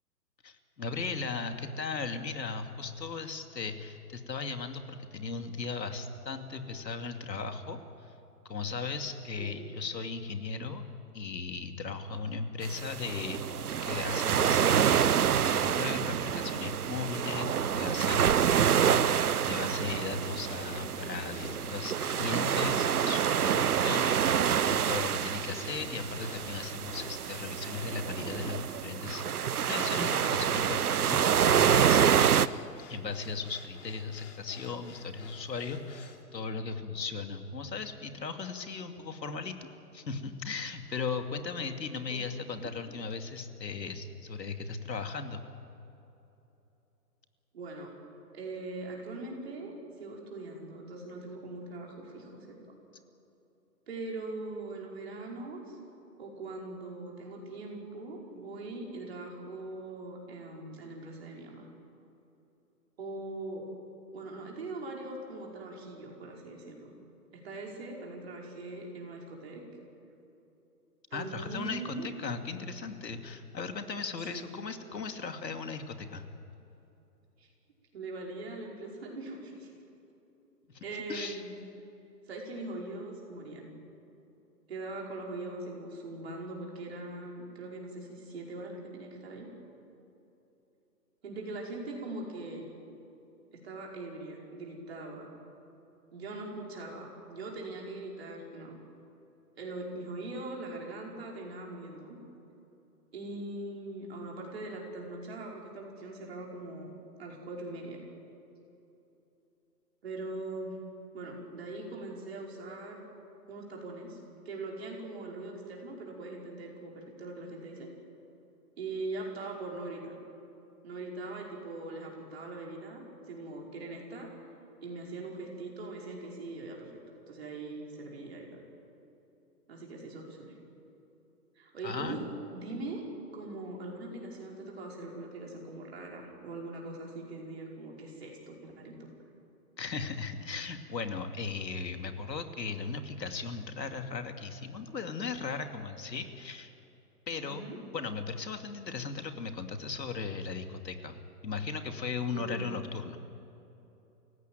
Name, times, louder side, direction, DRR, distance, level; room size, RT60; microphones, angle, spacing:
voice 1, 0.4-8.1 8.5-10.8 11.1-24.2 24.7-32.3 32.9-45.4 71.1-76.2 81.1-81.4 131.8-132.2 139.8-146.7 147.3-153.2, left 4 dB, 80° left, 6 dB, 2.6 m, -37 dB
voice 2, 9.4-9.7 24.0-24.4 42.1-42.7 47.5-47.9 48.3-52.6 53.9-55.8 56.2-61.7 63.0-63.7 64.1-66.9 67.3-69.6 71.1-72.1 74.3-74.5 77.4-77.5 77.9-79.8 80.8-81.5 82.3-83.8 84.7-89.5 91.2-92.7 93.5-95.3 96.1-98.8 99.6-102.2 103.1-106.9 107.2-108.0 110.0-110.8 111.1-113.0 113.5-114.2 114.5-117.9 118.8-120.1 120.8-124.4 124.8-127.0 127.3-128.6 129.7-130.5 131.6-132.3 132.5-133.0 133.3-139.1 147.4-147.8 152.3-152.7, right 2 dB, 40° right, -1 dB, 5.3 m, -41 dB
sound 1, 12.6-32.5, right 8 dB, 65° right, 0.8 m, -27 dB
sound 2, 19.6-36.2, left 4 dB, 50° left, 3.1 m, -50 dB
29.0 x 16.5 x 9.3 m, 2.9 s
hypercardioid pair, 175°, 49 cm